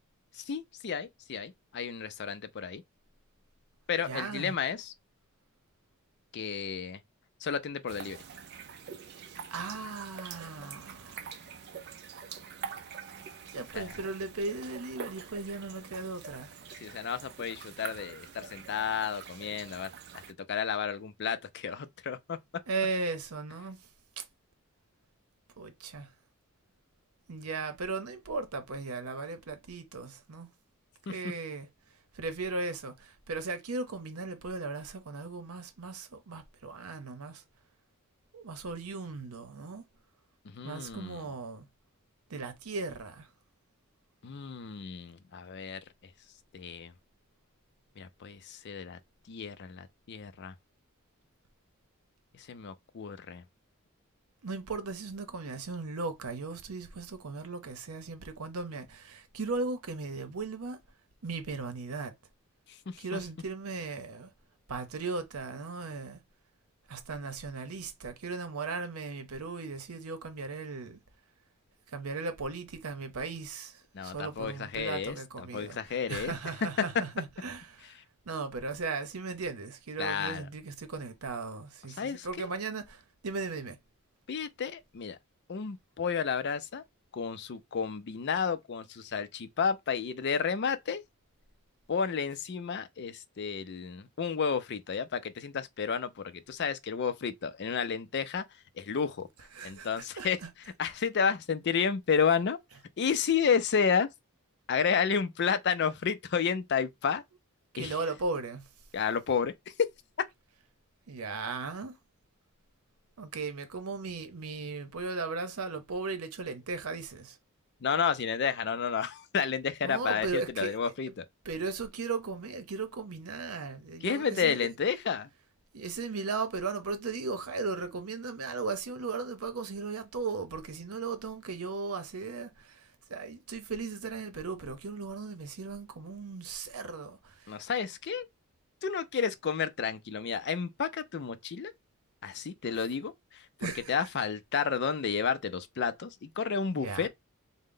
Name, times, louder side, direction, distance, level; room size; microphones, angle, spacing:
voice 1, 0.3-2.8 3.9-4.9 6.3-7.0 7.4-8.2 13.7-13.9 16.8-22.4 31.1-31.2 40.4-41.3 44.2-46.1 46.5-46.9 48.0-49.0 49.3-50.5 52.3-53.4 62.7-63.2 73.9-76.3 80.0-80.5 82.0-82.5 84.3-85.2 85.5-86.8 87.1-91.0 91.9-98.4 98.8-99.3 99.6-100.4 100.8-102.6 103.0-104.1 104.7-107.2 107.8-107.9 108.9-109.9 117.8-121.2 124.0-125.3 137.5-138.3 138.8-141.7 142.2-147.1, left 6 dB, 50° left, 0.4 m, -31 dB
voice 2, 4.0-4.6 9.5-11.3 13.5-16.5 22.7-23.9 24.2-24.3 25.6-26.1 27.3-30.5 31.1-31.7 32.1-37.4 38.3-39.9 40.6-41.7 42.3-43.3 54.4-60.8 61.2-62.2 63.0-64.3 64.7-66.2 66.9-71.0 71.9-78.0 78.3-83.8 99.5-100.5 107.7-108.7 111.1-112.0 113.2-117.4 119.8-120.7 121.4-124.7 125.7-137.6 143.6-143.9 146.7-147.1, right 4 dB, 90° right, 0.8 m, -37 dB
sound 1, 7.9-20.3, right 7 dB, 50° right, 0.4 m, -45 dB
3.7 x 2.1 x 3.7 m
head